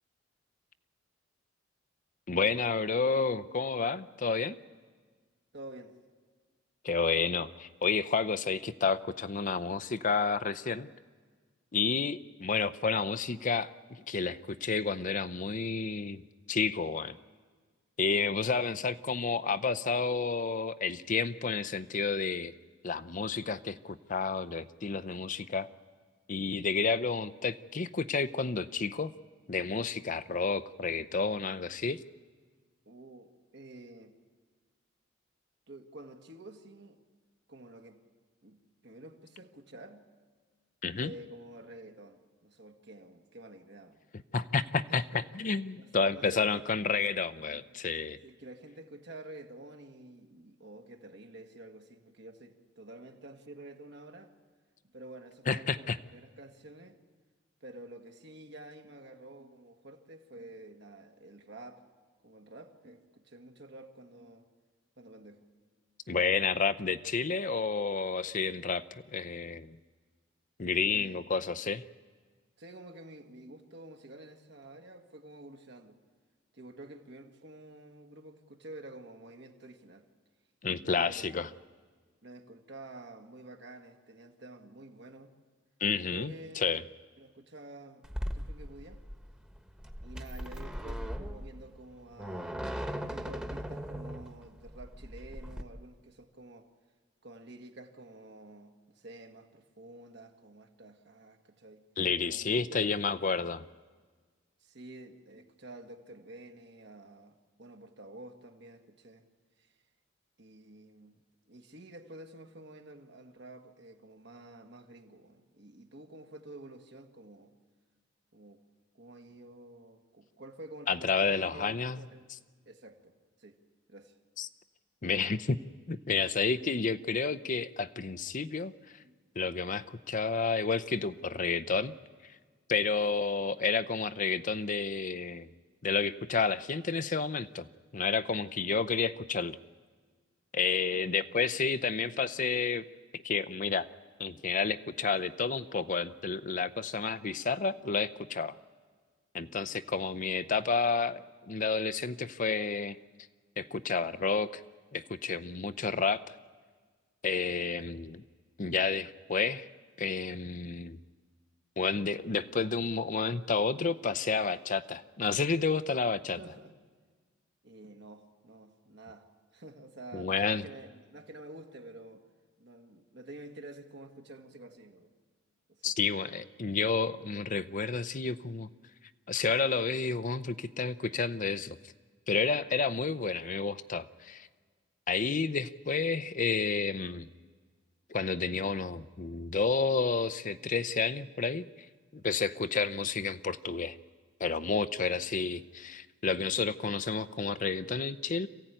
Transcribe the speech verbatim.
Buena, bro. ¿Cómo va? ¿Todo bien? Todo bien. Qué bueno. Oye, Joaco, sabéis que estaba escuchando una música recién y, bueno, fue una música que la escuché cuando era muy chico, bueno. Y me puse a pensar cómo ha pasado el tiempo en el sentido de las músicas que he escuchado, los estilos de música. Y te quería preguntar, ¿qué escucháis cuando chico? ¿De música, rock, reggaetón o algo así? Uh, eh, tu- cuando chico sí, como lo que primero empecé a escuchar fue Ujú. como reggaetón. No sé por qué, weón, qué mala idea. No sé, Todos no sé, empezaron con no sé. reggaetón, weón. Sí. Si es que la gente escuchaba reggaetón y, y- oh, qué terrible decir algo así, porque yo soy totalmente anti-reggaetón ahora. Pero bueno, esas fueron como las primeras canciones. Pero lo que sí ya ahí me agarró como fuerte fue nada, el rap, como el rap. Escuché mucho rap cuando, cuando pendejo. Buena, rap de Chile o sí, rap eh, gringo, Eh, cosas así. sí, como que mi, mi gusto musical en esa área fue como evolucionando. Tipo, creo que el primer como grupo que escuché era como Movimiento Original. Un clásico. Y los encontraba muy bacanes, tenían temas muy buenos. Y como Ujú, sí. que lo escuchaba siempre que podía. Y nada, y ahí después fuimos viendo como a otros artistas como de rap chileno, algunos que son como con líricas como, no sé, más profundas, como más trabajadas, ¿cachai? Liricista, yo me Eh, acuerdo. sí, eh, escuchaba al doctor Bene, a, bueno, Portavoz también escuché. Y, y sí, después de eso me fui moviendo al, al rap eh, como más, más gringo, weón. ¿Y, y tú cómo fue tu evolución? Como, como, cómo ha ido, cu- ¿cuál fue como el A primer través de los género que años. te... Exacto, sí, gracias. Mira, mira, sabéis que yo creo que al principio lo que más escuchaba, igual que tú, por reggaetón, pero era como reggaetón de, de lo que escuchaba la gente en ese momento. No era como que yo quería escucharlo. Eh, después sí, también pasé, es que mira, en general escuchaba de todo un poco, la cosa más bizarra lo he escuchado. Entonces como mi etapa de adolescente fue, escuchaba rock, escuché mucho rap, eh, ya después, eh, bueno, de- después de un mo- momento a otro pasé a bachata. No sé si te gusta la bachata. Y no, no, nada. O sea, no es Bueno, que me, no es que no me guste, pero no, no he tenido intereses como escuchar música así, weón. Entonces, sí, bueno, yo me recuerdo así, yo como, o sea, ahora lo veo y digo, bueno, ¿por qué estaba escuchando eso? Pero era, era muy buena, me gustaba. Ahí después, eh, cuando tenía unos doce trece años por ahí, empecé a escuchar música en portugués, pero mucho, era así, lo que nosotros conocemos como reggaetón en Chile.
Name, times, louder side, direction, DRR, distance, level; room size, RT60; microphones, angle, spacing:
voice 1, 2.3-4.6 6.8-10.9 11.7-16.2 16.5-17.2 18.0-22.5 22.8-25.7 26.3-29.1 29.5-32.0 40.8-41.1 44.3-48.2 55.5-56.0 66.1-69.8 70.6-71.8 80.6-81.5 85.8-86.3 86.6-86.8 102.0-103.6 120.9-122.0 124.4-124.5 125.0-125.6 125.9-128.7 129.4-131.9 132.7-135.5 135.8-137.7 137.9-139.6 140.5-142.8 143.1-143.9 144.2-148.5 149.3-153.0 153.6-154.6 154.9-156.4 157.2-158.2 158.6-159.6 160.0-161.0 161.8-166.4 170.1-170.6 175.8-178.7 179.3-181.8 182.3-184.5 185.1-187.3 188.1-191.6 192.1-194.0 194.4-198.5, left 5 dB, 45° left, 15 dB, 0.6 m, -30 dB
voice 2, 5.5-6.0 32.8-34.2 35.7-37.0 37.5-38.0 38.4-40.0 41.0-44.0 44.9-45.3 45.8-46.6 47.5-47.6 48.2-54.3 54.8-57.0 57.6-61.8 62.2-64.5 65.0-65.4 66.0-66.3 70.8-71.2 72.6-76.0 76.5-80.1 80.7-81.6 82.2-85.3 86.1-86.7 87.2-88.1 88.3-89.0 90.0-92.5 93.0-96.7 97.2-101.9 102.3-102.9 104.6-109.2 109.6-109.8 110.4-117.5 118.3-118.6 118.9-122.3 122.6-123.6 123.9-124.2 129.0-129.2 140.9-141.1 149.6-149.8 166.4-166.7 167.6-172.3 172.6-175.1 175.7-175.9, right 2 dB, 65° right, 4 dB, 1.7 m, -50 dB
sound 1, 88.0-95.6, equal, 5° right, 1.2 m, -39 dB
27.0 x 15.5 x 9.1 m, 1.5 s
head